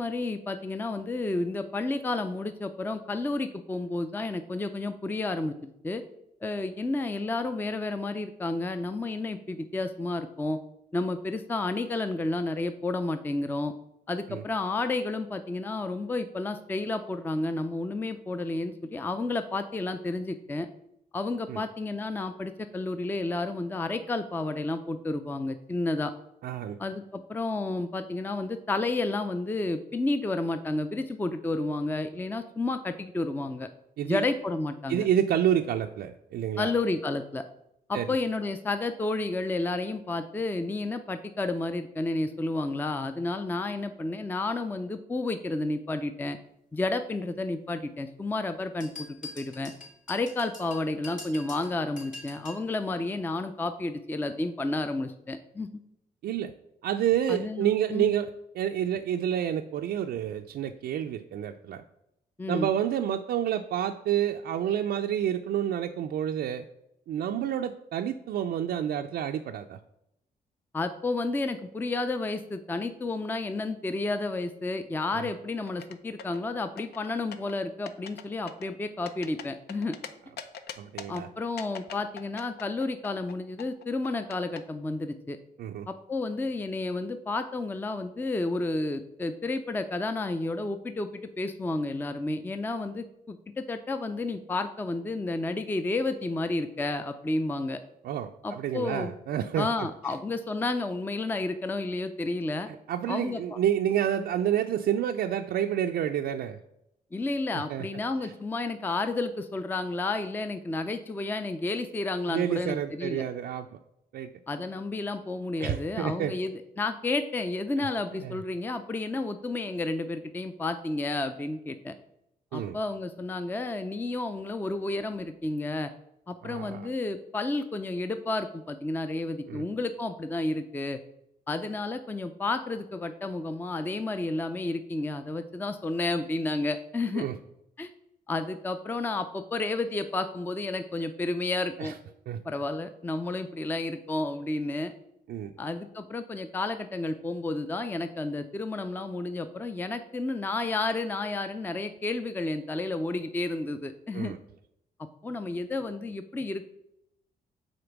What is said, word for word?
மாரி பார்த்தீங்கன்னா வந்து, இந்த பள்ளி காலம் முடிச்ச அப்புறம் கல்லூரிக்கு போம்போது தான் எனக்கு கொஞ்சம் கொஞ்சம் புரிய ஆரம்பிச்சுருச்சு. அ என்ன எல்லாரும் வேற வேற மாரி இருக்காங்க. நம்ம என்ன இப்படி வித்தியாசமா இருக்கோம். நம்ம பெருசா அணிகலன்கள்லாம் நெறைய போட மாட்டேங்கிறோம். ம். அதுக்கப்புறம் ஆடைகளும் பார்த்தீங்கன்னா, ரொம்ப இப்பலாம் ஸ்டைலா போடுறாங்க. நம்ம ஒண்ணுமே போடலையேன்னு சொல்லி அவங்கள பார்த்து எல்லாம் தெரிஞ்சுக்கிட்டேன். அவங்க ம். பார்த்தீங்கன்னா, நான் படிச்ச கல்லூரியில எல்லாரும் வந்து அரைக்கால் பாவாடைலாம் போட்டு வருவாங்க சின்னதா. ஆ. அதுக்கப்புறம் பார்த்தீங்கன்னா வந்து, தலையெல்லாம் வந்து பின்னிட்டு வரமாட்டாங்க. விரிச்சு போட்டுட்டு வருவாங்க. இல்லைன்னா சும்மா கட்டிக்கிட்டு வருவாங்க. இது ஜடை போட மாட்டாங்க. இது இது கல்லூரி காலத்துல இல்லைங்களா? கல்லூரி காலத்துல. அப்போ சரி. என்னுடைய சக தோழிகள் எல்லாரையும் பார்த்து, "நீ என்ன பட்டிக்காடு மாரி இருக்கன்னு" என்னைய சொல்லுவாங்களா, அதனால நான் என்ன பண்ணேன், நானும் வந்து பூ வைக்கிறத நிப்பாட்டிட்டேன். ஜட பின்றத நிப்பாட்டிட்டேன். சும்மா ரப்பர் பேண்ட் போட்டுட்டு போயிடுவேன். அரைக்கால் பாவாடைகள்லாம் கொஞ்சம் வாங்க ஆரம்பிச்சேன். அவங்கள மாரியே நானும் காப்பி அடிச்சு எல்லாத்தையும் பண்ண ஆரம்பிச்சுட்டேன். இல்ல. அது அது நீங்க ம், நீங்க எ இதுல இதுல எனக்கு ஒரே ஒரு சின்ன கேள்வி இருக்கு இந்த இடத்துல. நம்ப ம். வந்து மத்தவங்கள பார்த்து அவங்கள மாதிரி இருக்கணும்னு நெனைக்கும் பொழுது, நம்பளோட தனித்துவம் வந்து அந்த இடத்துல அடிபடாதா? அப்போ வந்து எனக்கு புரியாத வயசு. தனித்துவம்னா என்னன்னு தெரியாத வயசு. யார் ம். எப்படி நம்மள சுத்தி இருக்காங்களோ, அத அப்படி பண்ணணும் போல இருக்கு அப்படின்னு சொல்லி அப்படி அப்படியே காப்பி அடிப்பேன். அப்படிங்களா? அப்புறம் பார்த்தீங்கன்னா, கல்லூரி காலம் முடிஞ்சது. திருமண காலகட்டம் வந்துருச்சு. ம்ஹ்ம். அப்போ வந்து என்னைய வந்து பார்த்தவங்கலாம் வந்து ஒரு தி திரைப்பட கதாநாயகியோட ஒப்பிட்டு, ஒப்பிட்டு பேசுவாங்க எல்லாருமே. ஏன்னா வந்து கு கிட்டத்தட்ட வந்து "நீ பார்க்க வந்து இந்த நடிகை ரேவதி மாரி இருக்க" அப்படிம்பாங்க. ஓ! அப்போ அப்படிங்களா? ஆ அவங்க சொன்னாங்க. உண்மையில நான் இருக்கனோ இல்லையோ தெரியல. அப்படி நீ அவங்க ப நீ நீங்க அந்த அந்த நேரத்துல சினிமாக்கு ஏதாவது ட்ரை பண்ணியிருக்க வேண்டியது தானே? இல்ல, இல்ல. அப்படின்னா அவங்க சும்மா எனக்கு ஆறுதலுக்கு சொல்றாங்களா? இல்ல எனக்கு நகைச்சுவையா என்ன கேலி செய்றாங்களான்னு கேலி கூட எனக்கு செய்றது தெரியல. தெரியாது. ஆமா. ரைட்டு. அத நம்பிலாம் போ முடியாது. அவங்க எது நான் கேட்டேன். "எதனால அப்படி சொல்றீங்க? அப்படி என்ன ஒத்துமை எங்க ரெண்டு பேர்கிட்டயும் பார்த்தீங்க?" அப்படின்னு கேட்டேன். அப்ப ம். அவங்க சொன்னாங்க, "நீயும் அவங்களும் ஒரு உயரம் இருக்கீங்க. ஆ. அப்புறம் வந்து பல் கொஞ்சம் எடுப்பா இருக்கும் பார்த்தீங்கன்னா, ரேவதிக்கு. ம். உங்களுக்கும் அப்படிதான் இருக்கு. அதனால கொஞ்சம் பார்க்கறதுக்கு வட்ட முகமா அதே மாரி எல்லாமே இருக்கீங்க. அத வச்சு தான் சொன்னேன்" அப்படின்னாங்க. ம். அதுக்கப்புறம் நான் அப்பப்போ ரேவதிய பார்க்கும்போது எனக்கு கொஞ்சம் பெருமையா இருக்கும். பரவால்ல, நம்மளும் இப்படிலாம் இருக்கோம் அப்படின்னு. ம். அதுக்கப்புறம் கொஞ்சம் காலகட்டங்கள் போம்போது தான் எனக்கு அந்த திருமணம்லாம் முடிஞ்ச அப்புறம் எனக்குன்னு நான் யாரு, நான் யாருன்னு நெறைய கேள்விகள் என் தலையில ஓடிக்கிட்டே இருந்தது. ம். அப்போ நம்ம எத வந்து எப்படி இருக்கு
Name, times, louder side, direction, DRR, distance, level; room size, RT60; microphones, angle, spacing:
voice 1, 0.0-6.0 6.4-10.6 10.9-13.7 14.1-20.7 21.1-26.1 26.8-33.7 34.0-35.1 36.6-37.4 37.9-46.4 46.7-49.1 49.4-49.7 50.1-55.7 57.3-58.1 62.4-62.7 70.7-80.0 81.1-85.4 85.9-97.8 98.4-99.1 99.6-102.7 103.1-103.6 107.1-113.2 114.5-121.9 122.5-125.9 126.3-131.0 131.5-137.3 137.8-137.9 138.3-141.9 142.4-144.9 145.6-154.3 155.2-156.7, left 2 dB, 10° left, 10 dB, 0.4 m, -31 dB
voice 2, 26.4-26.8 34.0-34.3 34.9-36.7 37.9-38.1 56.2-56.5 56.8-61.8 62.5-66.7 67.1-69.8 75.1-75.3 80.8-81.3 85.6-85.9 98.0-99.7 102.9-106.6 107.5-107.9 108.2-108.3 112.3-113.8 114.1-114.3 115.6-116.3 118.2-118.4 122.5-122.8 126.4-126.9 129.5-129.6 137.1-137.4 141.8-141.9 142.3-142.4 145.3-145.5 154.1-154.4, right 10 dB, 75° right, 4 dB, 0.4 m, -29 dB
sound 1, 48.8-52.7, left 3 dB, 50° left, 2.7 m, -44 dB
sound 2, 75.7-76.4 76.8-77.5 77.9-78.2 78.5-80.1 80.4-81.2 81.6-83.3 83.6-84.6, left 8 dB, 70° left, 0.5 m, -41 dB
5.1 x 3.9 x 5.9 m, 0.81 s
cardioid pair, 95°, 17 cm